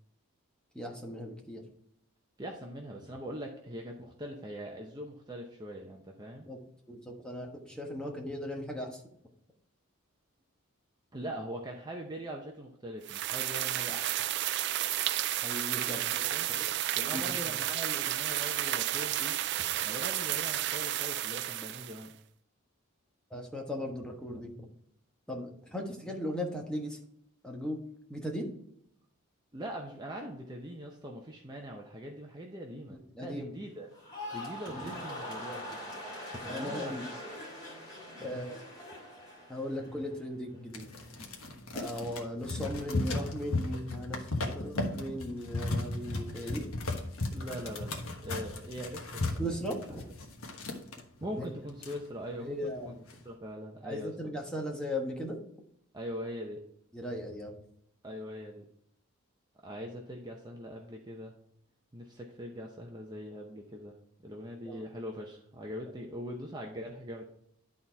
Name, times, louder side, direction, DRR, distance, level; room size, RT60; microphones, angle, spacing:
voice 1, 0.7-1.6 6.4-6.6 6.9-9.0 15.4-16.0 16.5-16.6 17.1-17.6 23.3-24.7 25.3-27.0 27.4-27.8 28.1-28.5 32.9-33.6 34.7-34.9 36.4-37.1 38.2-38.6 39.5-40.9 41.2-41.3 41.7-46.7 49.4-50.0 51.3-51.5 52.4-53.0 53.8-55.4 56.9-57.6 64.6-64.8, equal, 5° left, 0 dB, 1.2 m, -38 dB
voice 2, 2.4-6.5 11.1-14.1 15.9-16.0 16.3-16.5 17.0-19.4 19.8-22.1 26.1-26.2 29.5-33.9 34.3-35.8 36.4-37.3 38.2-38.5 44.4-44.6 47.3-49.3 51.2-52.9 53.2-54.4 55.9-56.6 58.0-58.7 59.6-61.4 61.9-64.0 64.2-67.2, equal, 20° right, 0 dB, 0.7 m, -42 dB
sound 1, 13.1-22.1, right 13 dB, 50° right, 0.3 m, -32 dB
sound 2, 33.9-40.2 40.6-41.1, left 1 dB, 20° left, 2.6 m, -43 dB
sound 3, 40.7-51.0 51.5-51.6 51.7-52.4 52.8-53.2, left 2 dB, 70° left, 1.3 m, -35 dB
11.0 x 4.2 x 4.5 m, 0.72 s
head